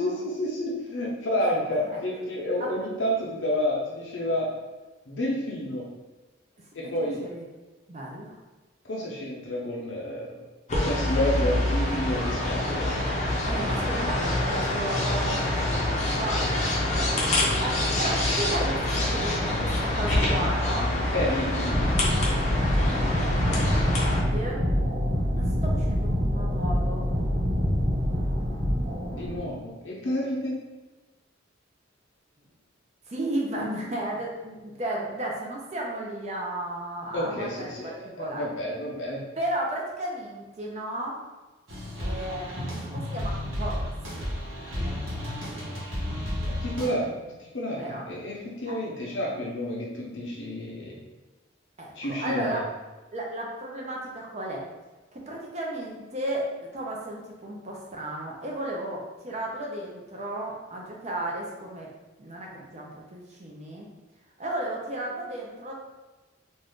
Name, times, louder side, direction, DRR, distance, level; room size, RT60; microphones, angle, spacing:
voice 1, 0.0-4.5 5.1-5.9 6.7-7.2 8.9-10.3 10.8-12.9 21.1-22.0 29.1-30.6 37.1-39.2 46.4-47.1 47.4-51.0 52.0-52.6, left 1 dB, 70° left, -3 dB, 0.8 m, -30 dB
voice 2, 6.8-7.4 7.9-8.4 13.4-16.5 16.9-20.9 22.9-24.1 24.3-24.6 25.4-27.1 33.1-37.9 38.2-38.5 39.4-41.2 42.0-43.8 44.2-44.3 44.6-45.4 47.8-48.1 51.8-52.6 53.1-54.6 55.1-61.9 62.2-63.9 64.4-65.7, right 1 dB, 35° right, -2 dB, 0.5 m, -34 dB
sound 1, 10.7-24.2, left 1 dB, 35° left, 0.6 m, -26 dB
sound 2, 21.7-29.4, equal, 55° right, 1.1 m, -26 dB
sound 3, 41.7-46.9, left 1 dB, 85° right, 1.1 m, -32 dB
2.6 x 2.4 x 3.5 m, 1.2 s
head